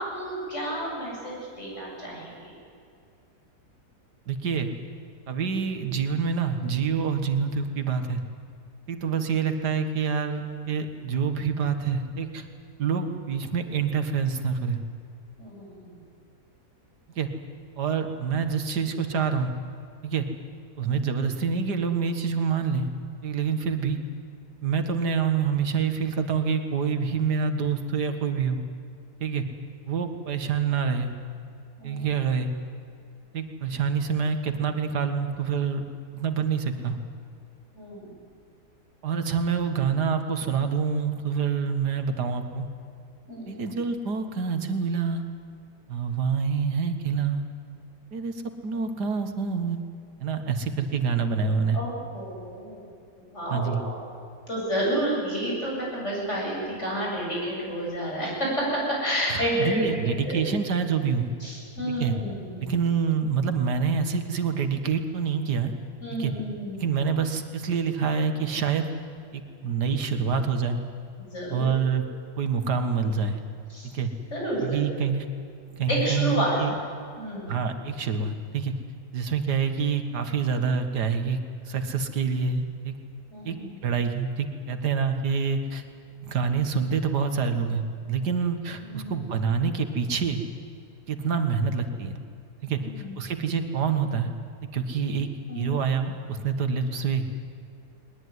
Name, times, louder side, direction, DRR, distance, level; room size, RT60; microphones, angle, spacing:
voice 1, 0.0-2.4 15.4-16.0 20.8-21.0 31.8-32.1 37.7-38.1 43.3-43.5 51.7-52.9 53.2-53.9 54.5-60.4 61.4-62.7 66.0-66.8 71.2-71.7 73.7-73.9 74.3-75.0 75.9-76.6 77.2-77.6 83.3-83.8 88.8-89.0 92.8-93.2 95.5-95.7, equal, 45° left, -3 dB, 8.3 m, -30 dB
voice 2, 4.3-4.7 5.3-8.2 8.9-12.5 12.8-14.8 17.2-17.3 17.8-19.5 20.0-20.3 20.8-22.9 23.2-24.0 24.6-28.6 29.2-29.5 29.9-31.1 31.8-32.5 33.3-35.8 36.1-37.0 39.0-42.7 43.5-45.2 45.9-47.4 48.1-49.8 50.2-51.8 53.5-53.8 59.3-61.3 61.9-62.2 62.6-65.7 66.2-66.3 66.8-68.9 69.3-70.8 71.5-72.0 72.4-73.4 73.8-74.1 74.6-75.3 75.8-76.7 77.5-78.7 79.1-81.4 81.6-82.9 83.5-85.8 86.2-90.4 91.1-92.2 92.6-94.3 94.6-95.3 95.5-97.2, right 6 dB, 85° right, 8 dB, 2.1 m, -26 dB
21.0 x 20.5 x 9.6 m, 2.4 s
omnidirectional pair, 1.7 m